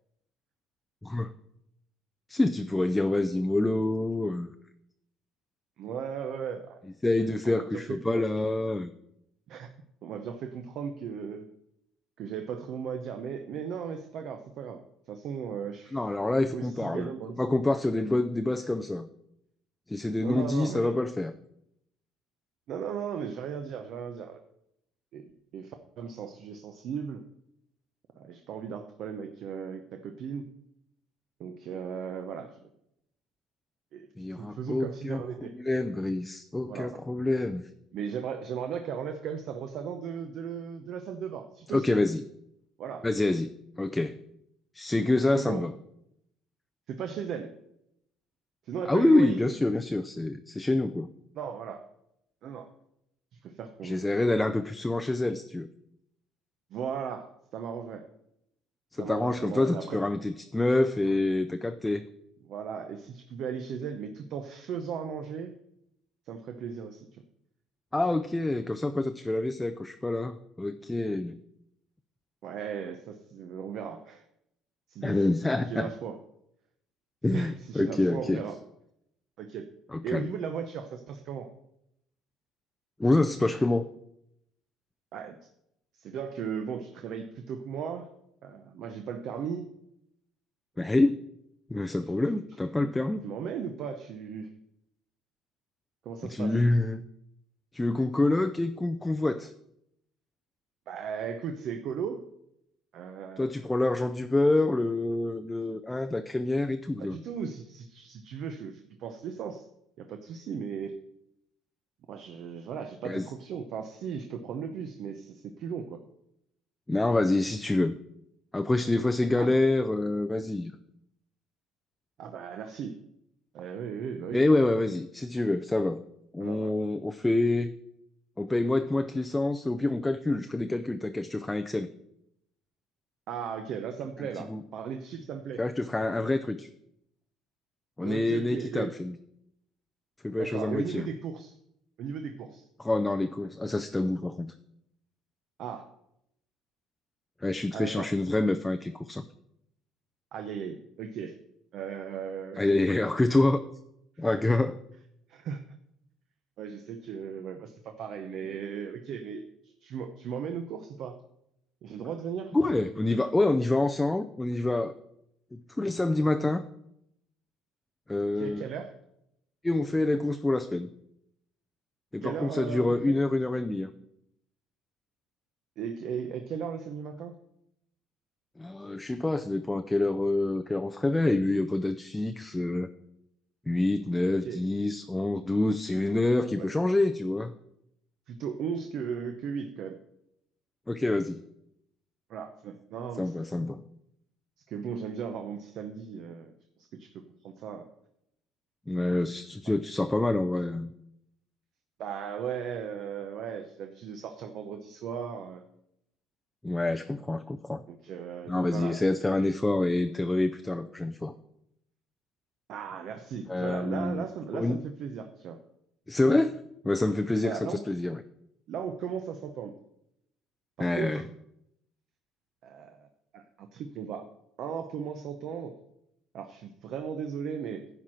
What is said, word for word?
Ouais. Si, tu pourrais dire: «Vas-y mollo, heu, Ouais, ouais, ouais. essaye de On m'a faire que bien je fait sois pas là», heu. on m'a bien fait comprendre que que j'avais pas trop mon mot à dire, mais mais non, mais c'est pas grave, c'est pas grave. De toute façon, heu, je Non, alors là, il faut qu'on aussi parle. bien Faut pas qu'on parte sur des toi des bases comme ça. Si c'est des non, non, non, non-dits, ça va pas mais le faire. non, non, non, mais je vais rien dire, je vais rien dire. Les les femmes, c'est un sujet sensible. Heu, j'ai pas envie d'avoir de problème avec, heu, avec ta copine. Donc, heu, voilà, je et Il y aura faisons comme si de aucun rien n'était. problème, Brice, Voilà. aucun problème. Mais j'aimerais j'aimerais bien qu'elle enlève quand même sa brosse à dents de de le de la salle de bain, si OK, possible. vas-y. Voilà. Vas-y, vas-y. OK. C'est que ça, Mais ça me va. bon, c'est pas chez elle. Sinon, elle Ah paye oui, le oui, bien loyer. sûr, bien sûr, c'est c'est chez nous, quoi. Non, voilà. Non, non. Je préfère qu'on J'essaierai d'aller un peu plus souvent chez elle, si tu veux. voilà, ça m'arrangerait. Ça Ça m'arrangerait, t'arrange ça comme ça, toi, m'arrangerait. tu peux Après, ramener tes petites meufs et t'as capté. voilà. Et si tu pouvais aller chez elle, mais tout en faisant à manger, ça me ferait plaisir aussi, tu vois. Ah OK, comme ça, après, toi, tu fais la vaisselle quand je suis pas là. OK. Ouais, ça, c'est- on verra. Si, si, si j'ai la foi. Si j'ai la OK, foi, on OK. verra. T'inquiète. Au Et au calme. niveau de la voiture, ça se passe comment? Bon, ça, ça se passe comment? Ouais, c'est bien que bon, tu te réveilles plus tôt que moi. Euh, moi, j'ai pas le permis. Bah oui, mais c'est le problème, t'as pas le permis. Tu m'emmènes ou pas? Tu... Comment ça se passe? Tu, tu veux qu'on coloque et qu'on convoite. Bah écoute, c'est écolo. Euh, Toi, tu prends l'argent du beurre, le, le, hein, de la crémière et tout, Pas toi. du tout. Si, si, si tu veux, je, je pense l'essence. Il n'y a pas de souci, mais moi, je, je- voilà, j'ai pas d'autre Vas-y. option. Enfin, si, je peux prendre le bus, mais c'est c'est plus long, quoi. Non, vas-y, si tu veux. Après, si des fois c'est Ah, mais, galère, euh, vas-y. ah bah merci. Euh, oui, oui, bah Mais oui, ouais, ouais, vas-y, si tu veux, ça va. ça va. On, on fait, on paye moite-moite l'essence. Au pire, on calcule. Je ferai des calculs, t'inquiète, je te ferai un Excel. Ah, ok, là, ça me Un plaît, petit là. bout. Parler de chiffres, ça me Tu plaît. vois, je te ferai un, un vrai truc. On Ok, est, on est ok. équitable Et, chez nous. Fais pas les choses à d'accord. Et au moitié, niveau hein. des courses? Au niveau des courses? Oh non, les courses. Ah, ça, c'est tabou, par contre. Ah, Ouais, je suis ah, très chiant. Je suis d'accord. une vraie meuf, hein, avec les courses, hein. Aïe, aïe, aïe. Ok. Aïe, Euh, aïe, aïe, alors que toi, ah, gars. Ouais, je sais que ouais, moi, c'est pas pareil, mais ok, mais tu m'en- tu m'emmènes aux courses ou pas? J'ai le droit de venir? Ouais, on y va. Ouais, on y va ensemble. On y va tous les samedis matins. Ok, euh, quelle heure? et on fait les courses pour la semaine. Et par Quelle contre, heure ça euh, dure vous une faites? heure, une heure et demie, hein. Et, et- et quelle heure le samedi matin? Euh, je sais pas, ça dépend à quelle heure, euh, à quelle heure on se réveille. Il n'y a pas de date fixe. euh, huit, neuf, Ok. dix, onze, douze, c'est une heure qui peut Ouais, changer, tu vois. plutôt onze que, que huit quand même. Ok, vas-y. Voilà. ça- Non, Ça mais me va, c'est- ça me va. parce que bon, j'aime bien avoir mon petit samedi. Euh, je pense que tu peux comprendre ça. Mais tu, tu, tu sors pas mal en vrai. Bah ouais, euh, ouais, j'ai l'habitude de sortir le vendredi soir. Euh, Ouais, je comprends, je comprends. donc, euh, Non, donc vas-y, voilà. essaie de faire un effort et de te réveiller plus tard la prochaine fois. Ah, merci. Voilà, là, Euh, là, ça, me- là, pour ça me une... fait plaisir, tu vois. C'est vrai? Ouais, ça me fait plaisir que Voilà, ça te là, fasse on, plaisir, ouais. là, on commence à s'entendre. Ouais, Par ouais. contre, un truc qu'on va un peu moins s'entendre. Alors, je suis vraiment désolé, mais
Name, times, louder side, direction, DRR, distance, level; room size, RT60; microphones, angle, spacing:
voice 1, 2.3-4.5 7.0-8.9 15.9-17.1 17.4-19.1 19.9-21.3 34.2-35.2 35.5-37.6 41.7-42.2 43.0-44.2 44.7-45.7 48.9-51.1 53.8-55.7 58.9-62.1 67.9-71.4 75.0-75.9 77.2-78.4 79.9-80.3 83.0-83.9 90.8-91.2 91.7-93.2 96.2-97.0 97.7-99.5 103.4-107.2 113.0-113.2 116.9-118.0 118.5-120.8 124.3-126.0 126.3-127.8 128.4-131.9 134.5-134.6 135.6-136.7 138.0-139.2 140.2-141.1 142.8-144.5 147.4-149.2 152.6-153.6 154.2-154.8 162.5-164.9 165.5-166.7 168.1-168.6 169.6-170.9 172.1-173.9 178.6-182.9 183.7-187.5 190.9-191.4 193.2-193.8 198.9-200.9 206.6-207.8 208.5-211.3 213.5-214.3 214.5-214.8 216.1-216.6 216.8-218.2 220.8-221.2, left 2 dB, 10° left, 7 dB, 0.4 m, -27 dB
voice 2, 5.8-6.8 7.4-8.2 9.5-9.7 10.0-11.5 12.2-16.0 16.5-17.6 20.2-20.9 22.7-24.4 25.1-27.2 28.1-30.4 31.4-32.6 33.9-34.1 34.4-35.5 36.7-37.0 37.9-42.0 42.8-43.1 45.3-45.7 46.9-47.5 48.6-49.4 51.3-51.8 52.4-52.7 53.3-54.0 56.7-58.1 58.9-60.0 62.4-65.5 66.3-67.2 72.4-74.2 74.9-75.2 75.6-76.2 77.3-78.6 79.4-79.7 80.0-81.5 85.1-85.4 86.0-88.1 88.4-89.7 93.2-94.5 96.0-96.6 100.9-102.2 102.9-103.5 107.0-109.7 110.0-111.0 112.1-116.0 119.4-119.6 122.2-123.0 123.5-124.4 126.4-126.7 133.3-135.6 138.0-138.9 140.4-141.6 142.0-142.7 145.6-145.9 147.7-148.1 150.3-151.3 151.7-152.9 155.3-155.6 156.6-161.2 161.8-162.5 168.4-168.9 172.2-173.2 175.8-177.3 184.3-184.6 186.6-186.7 188.3-190.0 192.3-193.3 194.7-196.5 196.8-197.9 202.0-205.6 207.9-209.5 212.7-215.6 217.4-217.8 218.7-219.7 220.8-221.2 222.6-223.1 223.3-224.2 224.6-225.7 226.3-227.9, right 7 dB, 60° right, 6 dB, 0.7 m, -37 dB
11.0 x 4.4 x 7.5 m, 0.78 s
cardioid pair, 115°, 0 cm